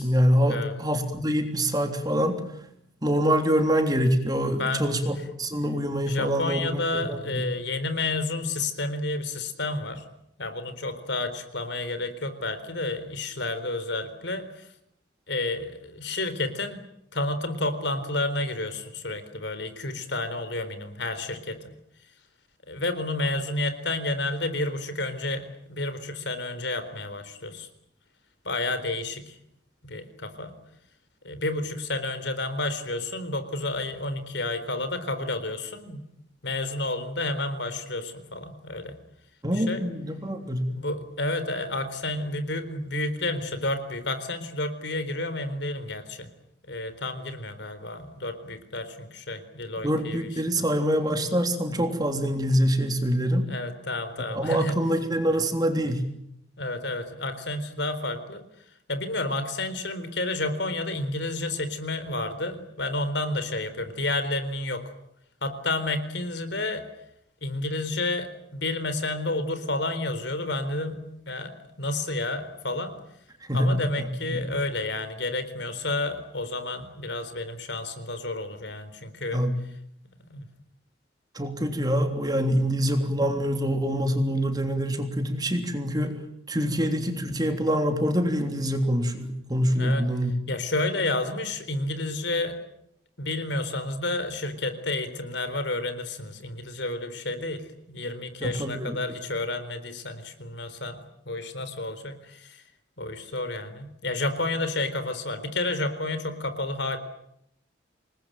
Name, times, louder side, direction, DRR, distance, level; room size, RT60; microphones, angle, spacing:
voice 1, 0.0-2.4 3.0-7.4 39.4-40.7 49.8-53.5 54.3-56.1 73.5-74.4 79.3-79.5 81.3-86.1 86.5-90.3 98.4-99.0, equal, 20° right, 5 dB, 3.3 m, -25 dB
voice 2, 4.6-5.2 6.1-10.0 10.4-14.7 15.3-16.8 17.1-21.7 22.7-27.7 28.4-29.4 29.8-30.5 31.2-36.0 36.4-38.9 39.5-39.8 40.7-46.3 46.7-50.7 53.5-54.8 55.3-55.7 56.6-58.4 58.9-64.8 65.4-66.9 67.4-71.0 71.3-71.5 71.8-73.0 73.5-79.4 80.3-80.4 86.6-86.8 89.8-90.0 90.5-92.6 93.2-102.6 103.0-107.0, left 2 dB, 70° left, 10 dB, 4.1 m, -30 dB
27.5 x 20.5 x 9.3 m, 0.75 s
head